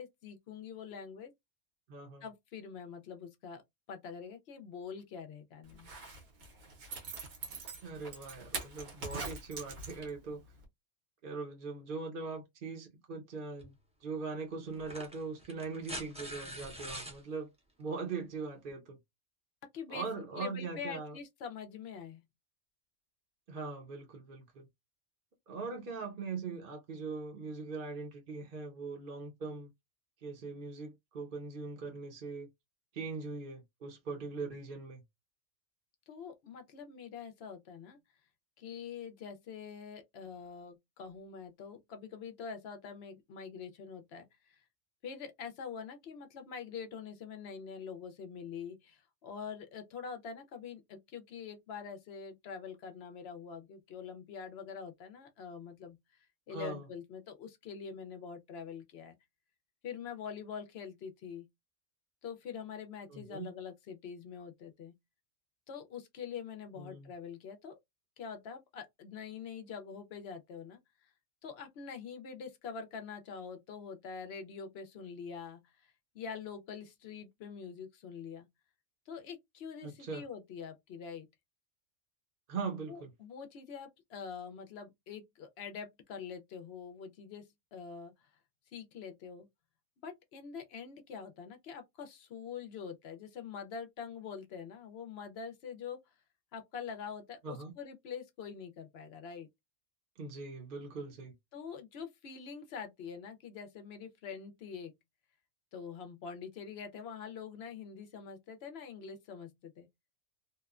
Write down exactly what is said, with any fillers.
सीखूंगी वो लैंग्वेज, हाँ, हाँ। तब फिर मैं मतलब उसका पता करेगा कि बोल क्या रहे गाने में। अरे वाह यार! मतलब बहुत ही अच्छी बात है यार ये तो। यार जो जो मतलब आप चीज़ कुछ अ, जो गाने को सुनना चाहते हो उसकी लैंग्वेज ही सीख देते हो जाते हो आप। मतलब बहुत ही अच्छी बात है ये तो। ताकि और बेसिक और लेवल पे क्या-क्या एटलीस्ट समझ में आए। हाँ, बिल्कुल, बिल्कुल। और क्या आपने ऐसे आपकी जो म्यूज़िकल आइडेंटिटी है वो लॉन्ग टर्म कैसे म्यूज़िक को कंज़्यूम करने से चेंज हुई है उस पर्टिकुलर रीजन में? तो मतलब मेरा ऐसा होता है ना कि जैसे अ, कहूँ मैं तो कभी-कभी तो ऐसा होता है मे माइग्रेशन होता है। फिर ऐसा हुआ ना कि मतलब माइग्रेट होने से मैं नए-नए लोगों से मिली और अ, थोड़ा होता है ना कभी अ, क्योंकि एक बार ऐसे ट्रैवल करना मेरा हुआ क्योंकि ओलंपियाड वगैरह होता है ना अ, मतलब हाँ, इलेवंथ-ट्वेल्थ में तो उसके लिए मैंने बहुत ट्रैवल किया है। फिर मैं वॉलीबॉल खेलती थी, तो फिर हमारे मैचेज़ ओके। अलग-अलग सिटीज़ में होते थे। तो उसके लिए मैंने बहुत हुँ, ट्रैवल किया तो क्या होता है आप अ, नई-नई जगहों पे जाते हो ना, तो आप नहीं भी डिस्कवर करना चाहो तो होता है रेडियो पे सुन लिया या लोकल स्ट्रीट पे म्यूजिक सुन लिया, तो एक अच्छा। क्यूरियसिटी होती है आपकी, राइट? हाँ, तो बिल्कुल। वो चीज़ें आप अ, मतलब एक अडेप्ट कर लेते हो, वो चीज़ें अ, सीख लेते हो। बट इन द एंड क्या होता है ना कि आपका सोल जो होता है, जैसे मदर टंग बोलते हैं ना, वो मदर से जो आपका लगाव होता है हाँ, हाँ। उसको रिप्लेस कोई नहीं कर पाएगा, राइट? जी, बिल्कुल सही। तो जो फीलिंग्स आती है ना कि जैसे मेरी फ्रेंड थी एक, तो हम पौंडीचेरी गए थे, वहाँ लोग ना हिंदी समझते थे ना इंग्लिश समझते थे।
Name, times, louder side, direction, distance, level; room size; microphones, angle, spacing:
voice 1, 0.0-1.3 2.2-3.6 3.9-5.9 19.7-20.1 20.4-22.2 36.1-38.0 38.6-44.6 45.0-59.1 59.8-61.5 62.2-64.9 65.7-67.7 68.2-70.8 71.4-78.5 79.1-81.3 82.9-88.1 88.7-89.5 90.0-96.0 96.5-99.5 101.5-104.9 105.7-109.9, left 6 dB, 65° left, 0.7 m, -45 dB
voice 2, 1.9-2.2 7.8-10.4 11.2-13.8 14.0-17.5 17.8-19.0 19.9-21.2 23.5-24.7 25.5-29.7 30.2-32.5 32.9-35.0 56.5-56.9 63.1-63.5 66.8-67.1 79.8-80.3 82.5-83.1 97.4-97.7 100.2-101.3, right 4 dB, 50° right, 0.8 m, -41 dB
Zipper (clothing), 5.7-10.3 10.6-10.7, right 4 dB, 80° right, 1.3 m, -43 dB
paper tear, 13.6-13.7 14.7-17.2 18.7-18.8, equal, 5° right, 0.5 m, -44 dB
2.8 x 2.1 x 2.4 m
omnidirectional pair, 1.3 m